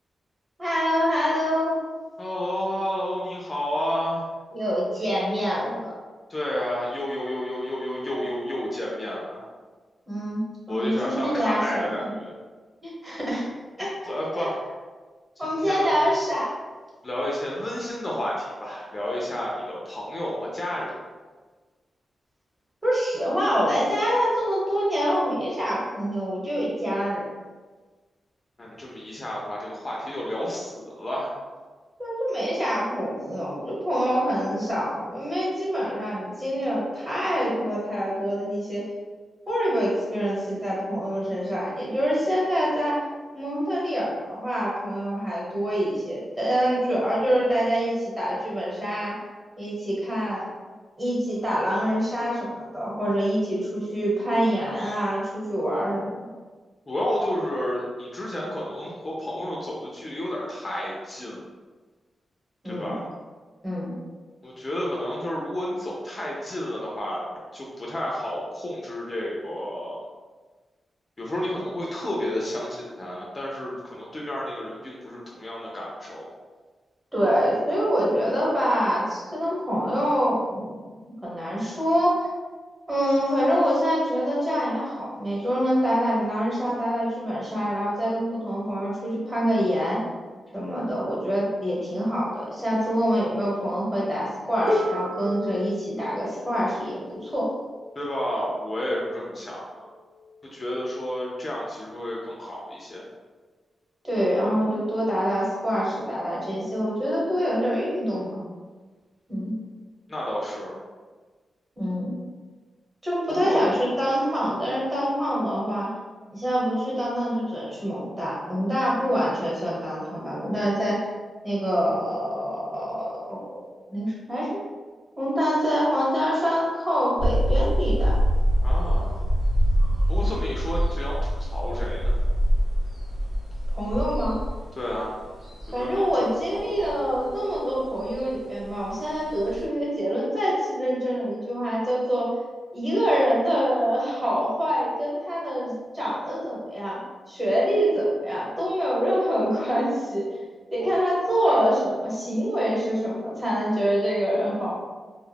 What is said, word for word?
h e l l o h e l l o h e l l o h e l l o 你好啊！又见面了。对啊，又又又又又又又又又见面了，嗯，我我就想上们今天聊什么？凯的感觉。来吧，我们今天今天聊啥？聊一些温馨的话题吧，聊一下你的朋友和家人。说实话，我来加拿大这么多年了，我没啥朋友，我就有家人。那你这么一下的话，这个话题就聊死了。就没啥朋友，我就朋友很少，因为基本上经历了太多太多的一些 horrible experience 在朋友身上，也就是现在在蒙特利尔的话，朋友还多一些，嗯，主要就是大家一起打剧本杀，一起看，一起打狼人杀什么的，或者一起出去攀岩啊，出去玩儿什么的。主要就是你之前可能和朋友走的距离有点太近了，对嗯吧？嗯。我觉得可能就是如果你走太近了的话，就不太好控制这个。有时候你可能会特别的相信他，但是可能对面那个人并不是同样的感受。对，所以我觉得吧，其实跟朋友，嗯，很难说。嗯，反正我现在觉得这样也好，每周能打打狼人杀，打打剧本杀，然后再跟不同的朋友出去攀个岩什么的，我觉得也挺好的。下次问问有没有朋友会打 squash，然后跟着一起打个 squash 也不错。对吧？我也是这么想的，就觉得说这样其实会更好一些。对，然后就多打打 squash，打打这些，我觉得多有点儿运动嘛。嗯那倒是。嗯。就不太想去当趟，但是当趟的话，你现在不去当趟就只能去蒙大，蒙大不完全算当趟吧，蒙大在那个呃那个什么来着？蒙大在皇家山靠北边地带。啊，不过这么一说，你最想吐槽谁呢？朋友吗？对啊，有没反正我有那种？经历了那么多朋友里面吧，我现在得出一个结论，再次认证了一句话，叫做一个人的好坏跟他的长得怎么样、学历怎么样都没有任何关系，得看他做了什么，行为是什么，才能觉得这个人好。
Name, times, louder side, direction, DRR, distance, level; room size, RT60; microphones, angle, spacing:
voice 1, 0.6-1.8 4.5-5.9 10.1-10.4 10.7-12.0 12.8-13.4 13.8-14.1 15.4-16.5 22.8-27.2 32.0-38.9 39.5-43.0 43.3-49.2 49.6-50.5 51.0-56.1 62.6-62.9 63.6-63.9 77.1-80.8 81.2-82.3 82.9-90.0 90.5-97.5 104.0-108.4 109.3-109.5 111.8-112.1 113.0-115.9 116.3-121.1 121.4-123.5 123.9-124.6 125.2-128.1 130.2-130.3 133.7-134.4 135.7-142.3 142.7-147.0 147.3-150.4 150.7-154.7, equal, 20° right, -7 dB, 1.1 m, -25 dB
voice 2, 2.2-4.3 6.3-9.5 10.7-12.3 14.1-14.6 15.6-16.0 17.0-20.9 28.6-31.3 56.9-61.4 62.6-63.0 64.4-67.2 67.5-70.0 71.2-76.3 98.0-99.9 100.5-103.0 110.1-110.8 113.4-113.7 128.6-129.2 130.1-132.1 134.8-135.1 135.7-136.9 150.8-150.9, left 1 dB, 30° left, -4 dB, 0.4 m, -31 dB
Harp, 94.7-100.5 101.5-101.6, left 1 dB, 45° right, 0.5 m, -33 dB
sound 1, 127.2-139.6, equal, 85° right, 1.3 m, -25 dB
2.3 x 2.1 x 3.3 m, 1.4 s
wide cardioid pair, 115°, 0 cm